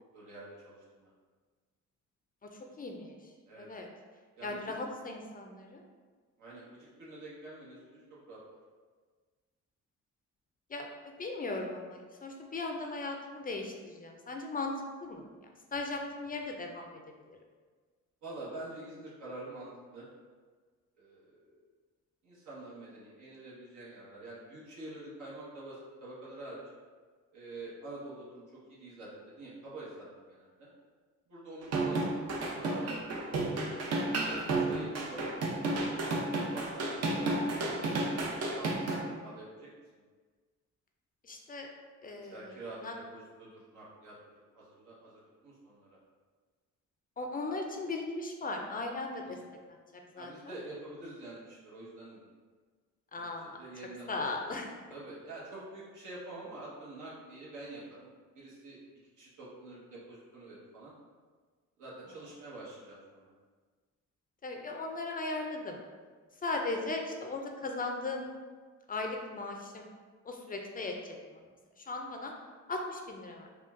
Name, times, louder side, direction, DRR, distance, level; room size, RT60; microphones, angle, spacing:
voice 1, 0.1-1.1 3.5-3.7 4.4-4.7 6.4-8.4 18.2-20.0 21.0-21.6 22.2-26.6 27.3-30.7 31.3-33.2 34.0-35.3 36.5-37.3 37.6-37.8 38.5-39.7 42.3-44.2 44.5-46.0 49.2-49.4 50.1-52.2 53.1-54.2 54.9-58.1 58.3-58.8 59.2-60.9 61.8-63.3, right 2 dB, 80° right, -7 dB, 1.3 m, -47 dB
voice 2, 2.8-3.1 3.6-3.9 4.4-5.8 10.7-14.7 15.0-15.2 15.7-16.9 41.2-41.7 42.0-42.4 42.8-42.9 47.2-49.4 50.1-50.5 53.1-53.6 54.1-54.7 64.4-65.8 66.4-68.2 68.9-69.8 70.3-71.2 71.9-72.3 72.7-73.5, left 3 dB, 30° left, 2 dB, 0.4 m, -37 dB
sound 1, 31.6-39.0, right 2 dB, 55° right, 0.7 m, -32 dB
5.0 x 2.3 x 2.5 m, 1.5 s
cardioid pair, 90°, 30 cm